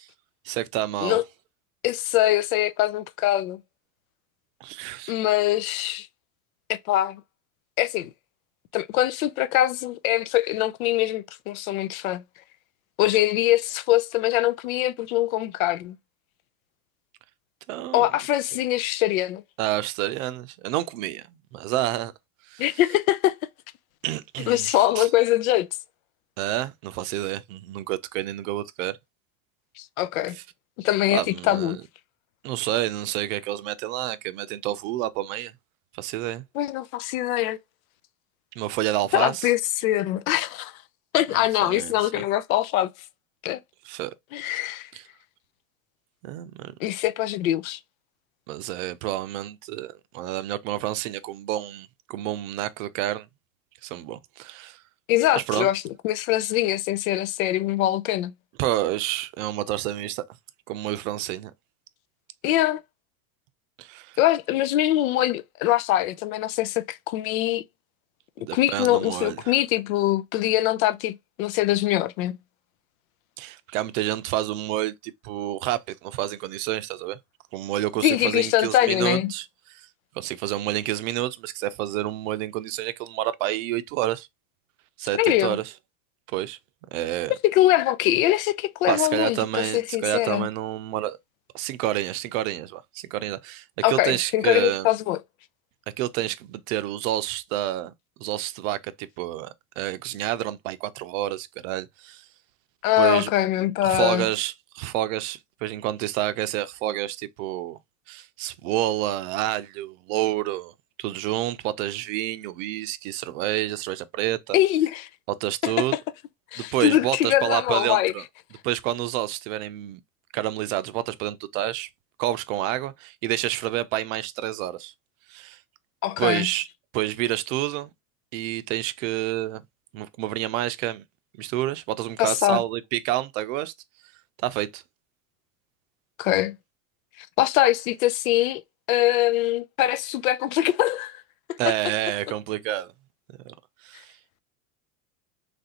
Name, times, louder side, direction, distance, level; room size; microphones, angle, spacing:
voice 1, 0.4-1.2 4.6-5.1 17.7-18.1 19.6-22.1 22.5-22.7 24.0-25.1 26.4-29.0 31.1-31.8 32.4-35.5 35.9-36.4 38.6-39.5 41.3-42.2 43.8-44.1 44.9-45.0 46.2-46.7 48.5-53.3 53.8-54.8 55.3-55.7 58.6-60.2 60.7-61.5 63.8-64.2 68.4-69.5 73.4-77.2 77.5-79.5 79.8-79.9 80.1-84.3 85.0-85.6 86.3-86.6 86.9-87.3 88.9-91.2 91.5-94.9 96.0-97.9 98.2-102.2 103.0-103.3 103.8-107.8 108.1-110.7 111.0-114.6 115.4-115.9 116.7-118.2 118.6-120.0 120.3-121.9 122.2-124.9 125.3-125.6 126.2-126.7 126.9-127.9 128.3-129.6 129.9-131.0 131.4-133.7 134.4-134.8 141.6-142.9 143.4-143.5 143.8-144.1, right 14 dB, 65° right, 0.5 m, -29 dB
voice 2, 1.8-3.6 5.1-6.1 6.7-7.2 7.8-8.1 8.7-12.2 13.0-16.0 17.9-19.4 22.6-23.4 24.5-25.7 29.8-30.4 30.8-31.8 36.6-37.6 39.1-40.7 41.1-42.9 43.4-43.6 44.3-44.9 46.8-47.8 55.1-58.3 62.4-62.8 64.2-67.6 68.4-72.4 78.0-79.3 85.1-85.6 87.4-90.5 93.8-95.2 102.8-104.3 114.5-115.1 115.6-116.0 116.5-118.1 126.0-126.5 132.2-132.6 136.2-136.6 137.2-138.6 138.9-141.2 141.7-141.8, left 14 dB, 75° left, 0.5 m, -23 dB
3.2 x 2.5 x 2.7 m
supercardioid pair, 115°, 42 cm